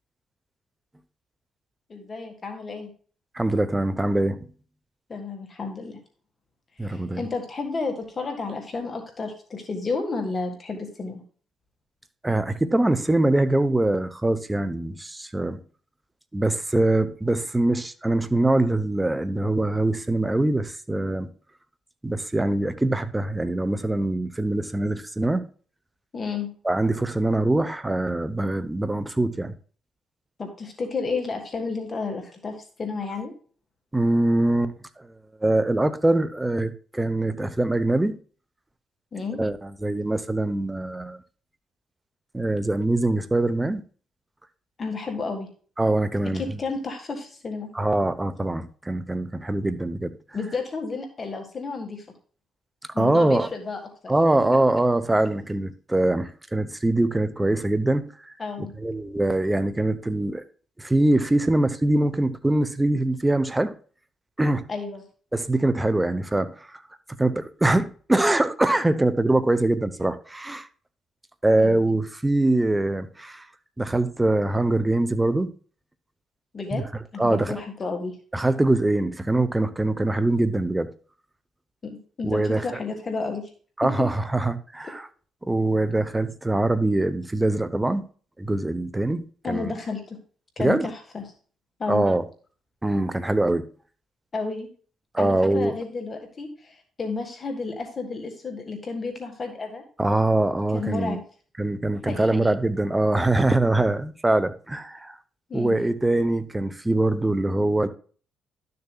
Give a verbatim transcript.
ازيك عامل ايه؟ الحمد لله تمام، انت عامله ايه؟ تمام الحمد لله. يا رب دايما. انت بتحب تتفرج على الافلام اكتر في التلفزيون ولا بتحب السينما؟ آه، اكيد طبعا السينما ليها جو آه، خاص يعني مش آه، بس آه، بس مش انا مش من النوع اللي اللي هو غاوي السينما قوي، بس آه، بس يعني اكيد بحبها. يعني لو مثلا فيلم لسه نازل في السينما امم وعندي فرصه ان انا اروح، آه، ب- ببقى مبسوط يعني. طب تفتكر ايه الافلام اللي انت دخلتها في السينما يعني؟ مم، آه، الاكتر آه، كانت افلام اجنبي، امم آه، زي مثلا ذا اميزنج سبايدر مان. انا بحبه قوي. اه وانا اكيد كمان. كان تحفة في السينما، اه اه طبعا كان كان كان حلو جدا بجد. بالذات لو زين... لو سينما نظيفة. الموضوع اه بيفرق بقى اكتر. اه اه اه فعلا كانت آه، كانت ثري دي وكانت كويسه جدا. اه. وكان ال- يعني كانت ال... في في سينما ثري دي ممكن تكون ثري دي اللي فيها مش حلو. ايوه. بس دي كانت حلوه يعني ف فكانت كانت تجربه كويسه جدا الصراحه. آه امم وفي آه، دخلت هانجر جيمز برضو. بجد دخلت انا اه برضو دخلت بحبه قوي. دخلت جزئين، فكانوا كانوا كانوا كانوا حلوين جدا بجد. انت بتختار ودخلت حاجات حلوة قوي. اه ودخلت عربي الفيل الازرق طبعا. الجزء الثاني انا كان دخلته، كان بجد. تحفة. اه. اه امم كان حلو قوي. أوي. أنا اه فاكرة و... لغاية دلوقتي مشهد الأسد الأسود اللي كان بيطلع فجأة ده، اه اه كان كان مرعب. كان كان كان فعلا مرعب حقيقي. جدا اه فعلا. مم. وايه تاني كان في برضو اللي هو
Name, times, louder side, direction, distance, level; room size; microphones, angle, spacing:
voice 1, 1.9-2.9 5.1-6.0 6.8-11.2 26.1-26.5 30.4-33.3 39.1-39.4 44.8-45.5 46.3-47.7 50.3-52.1 52.9-54.5 58.4-58.7 64.7-65.0 71.6-71.8 76.5-76.8 77.1-78.2 81.8-83.4 83.8-84.1 89.4-90.2 90.6-91.2 91.8-92.1 94.3-94.7 95.2-99.8 100.7-101.2 102.0-102.3 105.5-105.8, left 4 dB, 35° left, 1.7 m, -31 dB
voice 2, 3.3-4.5 6.8-7.2 12.2-15.6 16.3-21.3 22.0-25.5 26.6-29.6 33.9-34.7 35.0-35.1 35.4-38.2 39.4-41.2 42.3-43.8 45.8-46.4 47.7-50.1 53.0-53.5 54.1-58.1 58.8-60.4 60.8-63.7 64.4-64.6 65.3-66.5 67.2-70.7 71.4-73.4 73.8-75.5 76.7-76.8 77.2-77.5 78.3-80.9 82.2-82.6 83.8-85.1 85.5-88.1 88.4-89.7 90.6-90.9 91.9-92.2 92.8-93.7 95.1-95.7 100.0-101.2 101.6-105.1 105.5-107.9, right 2 dB, 15° right, 0.9 m, -23 dB
12.0 x 6.8 x 2.3 m
cardioid pair, 90°, 0 cm